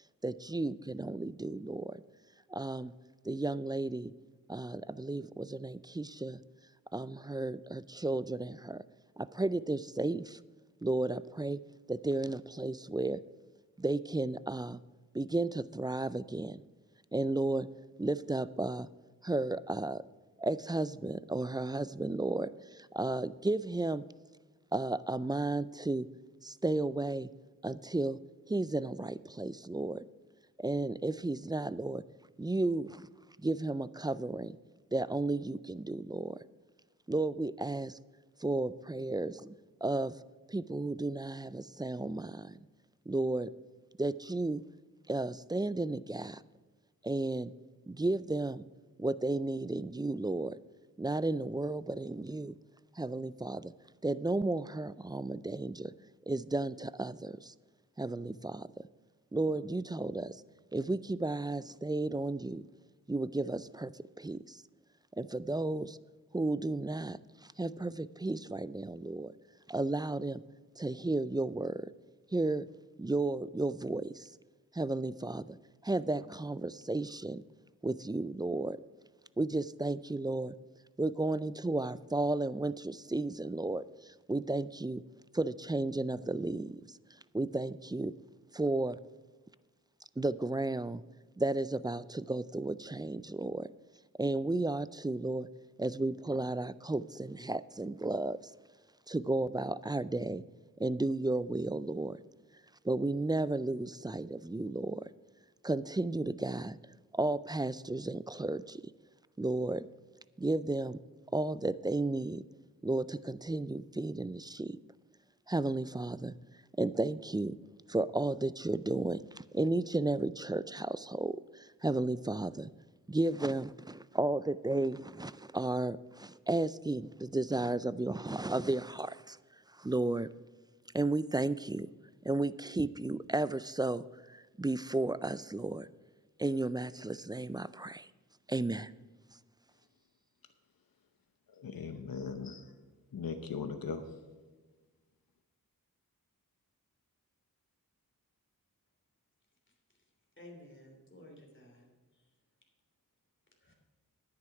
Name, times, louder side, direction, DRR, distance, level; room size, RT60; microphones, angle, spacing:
voice 1, 0.2-2.0 2.5-2.9 3.2-4.1 4.5-6.4 6.9-8.8 9.2-10.4 10.8-11.6 11.9-13.2 13.8-14.8 15.1-16.6 17.1-17.7 18.0-18.9 19.2-20.0 20.4-24.0 24.7-26.1 26.4-27.3 27.6-28.2 28.5-30.0 30.6-32.0 32.4-33.1 33.4-34.6 34.9-36.4 37.1-38.0 38.4-39.5 39.8-40.2 40.5-42.6 43.1-43.5 44.0-44.6 45.1-46.4 47.0-47.5 47.9-48.6 49.0-50.6 51.0-52.6 53.0-53.7 54.0-55.9 56.3-57.5 58.0-58.7 59.3-60.4 60.7-62.6 63.1-64.6 65.2-66.0 66.3-69.3 69.7-70.4 70.8-71.9 72.3-72.7 73.0-74.3 74.7-77.4 77.8-78.8 79.4-80.5 81.0-85.0 85.3-86.8 87.3-88.1 88.5-89.0 90.2-91.0 91.4-93.7 94.2-95.5 95.8-98.4 99.1-100.4 100.8-102.2 102.8-105.1 105.6-106.8 107.1-108.8 109.4-109.9 110.4-111.0 111.3-112.4 112.8-114.8 115.5-116.3 116.8-117.5 117.9-122.7 123.1-129.4 129.7-130.3 130.9-131.9 132.2-135.9 136.4-138.1 138.5-138.9, right 2 dB, 15° right, 16 dB, 0.3 m, -33 dB
voice 2, 141.5-142.7 143.1-144.0, left 5 dB, 85° left, 7 dB, 0.8 m, -39 dB
voice 3, 150.4-151.9 152.1-152.2 153.6-153.7, left 1 dB, 35° left, 1 dB, 3.1 m, -54 dB
10.5 x 9.6 x 4.8 m, 1.3 s
wide cardioid pair, 65°, 34 cm